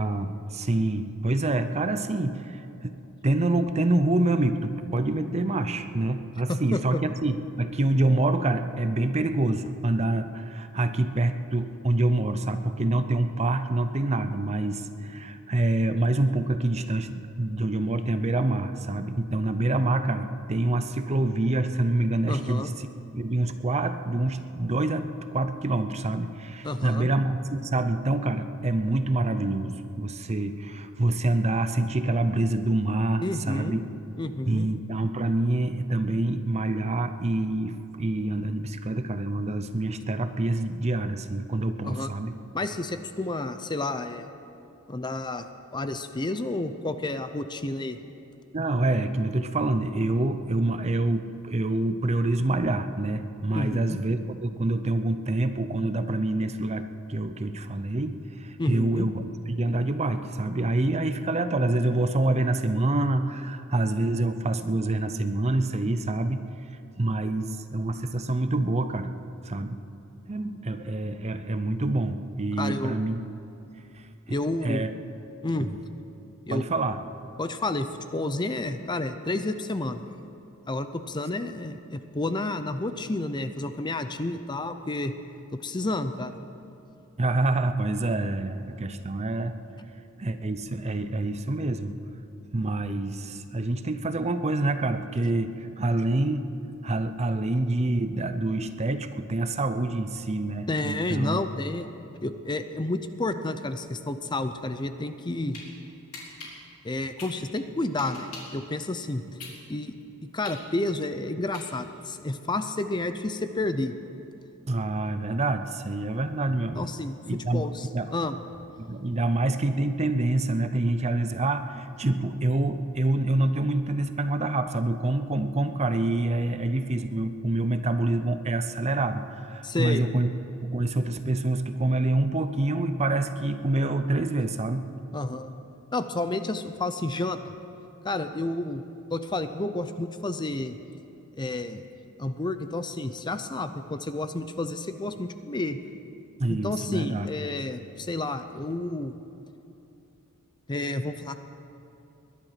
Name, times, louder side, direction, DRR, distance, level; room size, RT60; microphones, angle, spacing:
voice 1, 0.0-3.0 3.2-22.7 23.1-33.8 34.5-42.3 48.5-66.4 67.0-69.1 69.4-69.8 70.3-73.2 74.6-74.9 75.6-75.8 76.5-77.0 87.2-89.6 90.2-92.0 92.5-96.5 96.8-101.4 114.7-116.9 117.3-118.1 118.8-130.3 130.6-134.8 146.4-147.3, right 2 dB, 30° right, 10 dB, 0.7 m, -26 dB
voice 2, 6.5-7.0 22.3-22.7 26.6-27.1 33.2-33.8 34.2-34.7 41.8-42.1 42.5-44.3 44.9-45.4 45.7-48.0 53.5-54.0 58.6-59.1 72.6-73.0 74.3-74.9 75.4-75.7 76.5-76.6 77.4-77.9 78.1-80.0 80.7-85.1 85.5-86.4 100.7-101.9 102.2-105.6 106.8-109.2 109.7-109.9 110.3-113.9 116.7-117.2 117.5-118.4 129.6-130.0 135.1-135.5 135.9-137.4 138.0-138.8 139.1-140.8 141.4-141.9 142.2-145.8 146.5-149.2 150.7-151.3, left 2 dB, 20° left, 10 dB, 0.6 m, -30 dB
sound 1, 105.5-105.7 106.1-108.6 109.0-112.1, left 4 dB, 90° left, 3.5 m, -43 dB
21.0 x 11.0 x 5.9 m, 2.9 s
head